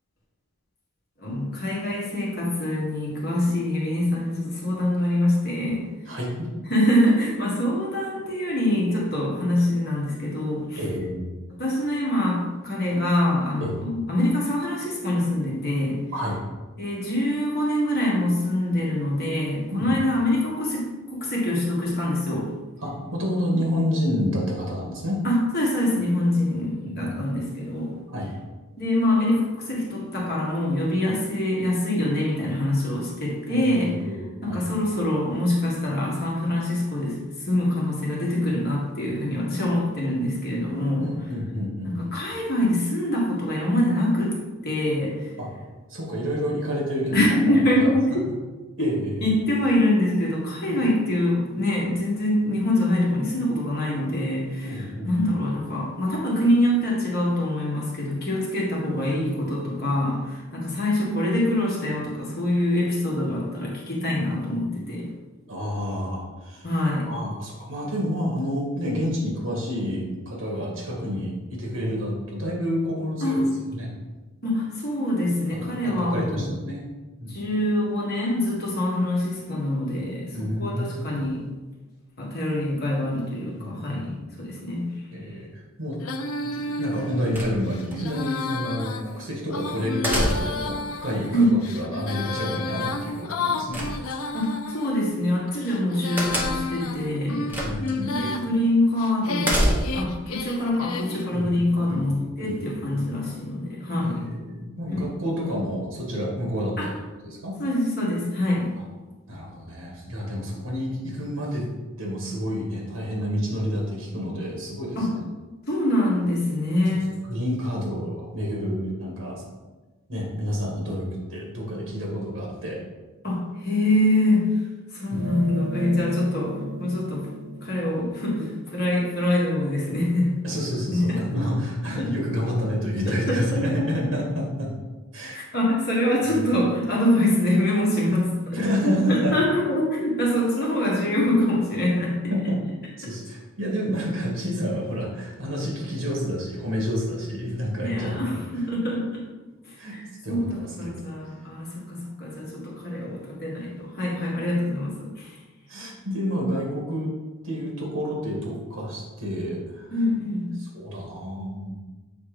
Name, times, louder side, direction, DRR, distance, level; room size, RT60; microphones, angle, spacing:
voice 1, 1.2-5.9 6.7-10.8 11.6-16.0 16.8-22.5 25.2-28.0 28.8-33.9 34.4-41.0 41.8-44.4 44.6-45.3 47.1-48.0 49.2-65.1 66.6-67.1 73.2-73.5 74.4-76.5 77.3-81.4 82.2-85.0 91.3-91.6 94.3-97.4 98.1-104.2 104.9-105.0 106.8-106.9 107.6-108.7 114.9-115.1 115.7-117.1 123.2-124.6 124.9-127.3 127.6-128.4 128.7-130.3 130.9-131.2 132.0-132.1 133.3-134.0 135.3-142.2 147.8-149.2 149.6-150.0 150.3-155.4 159.9-160.5, left 1 dB, 45° left, -5 dB, 1.7 m, -24 dB
voice 2, 6.1-6.5 10.8-11.2 13.6-13.7 16.1-16.4 19.7-19.9 22.8-25.2 26.8-27.1 28.1-28.3 33.5-34.8 41.0-42.1 45.4-45.5 45.9-47.2 47.4-47.9 48.8-49.4 50.7-50.8 54.6-55.3 65.5-66.7 67.0-73.4 73.7-73.9 75.6-76.9 77.2-77.4 80.3-81.1 83.5-84.3 85.1-86.0 86.4-93.8 97.2-98.1 101.3-101.5 101.9-102.1 102.4-102.6 104.0-106.9 107.2-107.6 108.7-108.8 109.3-111.7 112.0-115.2 117.3-119.4 120.1-122.8 125.1-125.2 128.4-128.5 130.4-134.7 135.1-135.4 136.3-136.4 138.5-139.3 142.3-142.6 143.0-148.4 149.8-150.7 155.7-157.1 157.4-159.9 160.6-161.7, equal, 60° right, -2 dB, 1.9 m, -29 dB
Female singing, 86.0-94.9 95.5-98.5 99.0-101.3, left 3 dB, 75° left, 0.6 m, -32 dB
sound 1, 87.3-88.0 90.0-90.7 93.7-94.5 96.2-96.8 97.5-97.9 98.3-98.4 99.4-100.1, equal, 10° right, 1.0 m, -26 dB
sound 2, 125.1-128.7, equal, 80° right, 1.6 m, -33 dB
7.5 x 3.5 x 5.0 m, 1.2 s
head